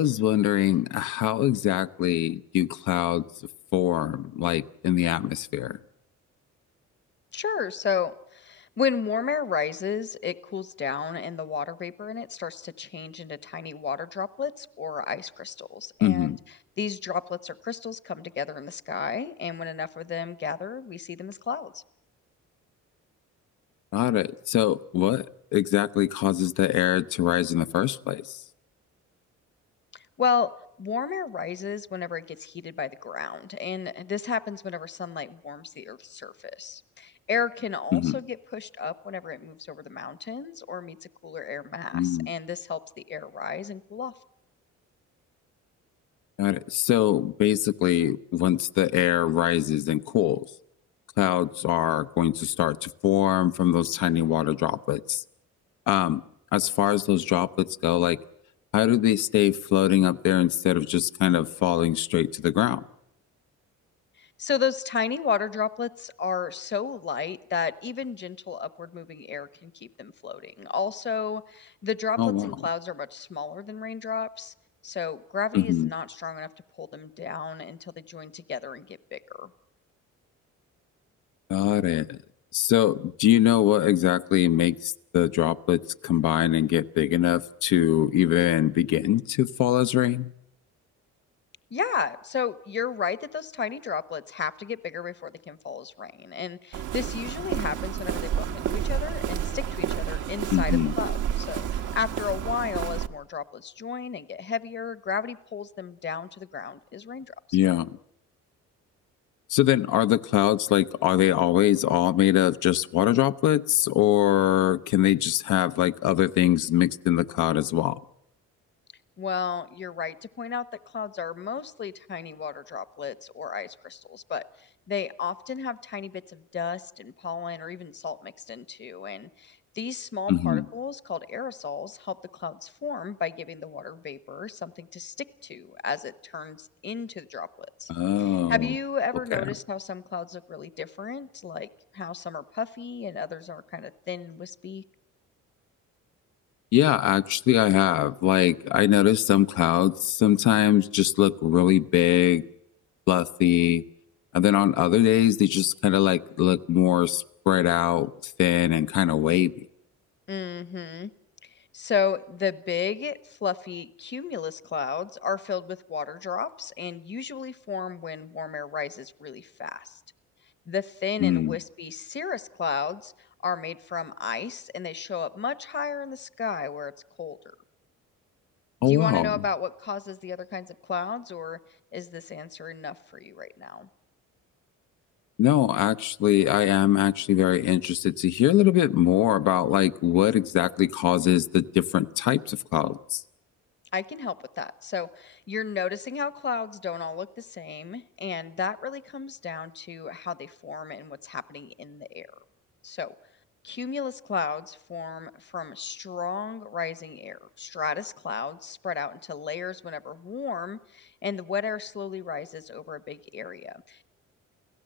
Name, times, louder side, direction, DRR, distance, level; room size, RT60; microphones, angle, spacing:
voice 1, 0.0-3.2 3.7-5.8 16.0-16.4 23.9-25.2 25.5-28.4 37.9-38.1 41.9-42.3 46.4-50.5 51.2-55.2 55.9-56.2 56.5-58.2 58.7-62.8 72.2-72.5 75.5-75.9 81.5-82.2 82.5-90.3 100.5-100.9 107.5-107.9 109.5-118.0 130.3-130.6 137.9-138.6 139.3-139.4 146.7-152.4 153.1-153.8 154.3-158.1 158.4-159.6 171.2-171.6 178.8-179.3 185.4-193.2, left 13 dB, 80° left, 13 dB, 0.8 m, -22 dB
voice 2, 7.3-21.8 29.9-30.5 30.8-41.0 41.2-42.8 43.1-44.1 64.2-74.5 74.8-76.5 76.8-79.5 91.7-107.6 119.2-137.9 138.2-141.7 141.9-144.8 160.3-161.1 161.7-170.0 170.7-173.1 173.4-176.9 177.2-177.4 178.8-181.6 181.9-183.9 193.9-202.3 202.8-203.1 203.6-214.1, left 6 dB, 35° left, 16 dB, 1.0 m, -32 dB
Walk footsteps, 96.7-103.1, right 9 dB, 85° right, 1.2 m, -30 dB
29.0 x 16.5 x 7.7 m, 0.80 s
cardioid pair, 90°, 30 cm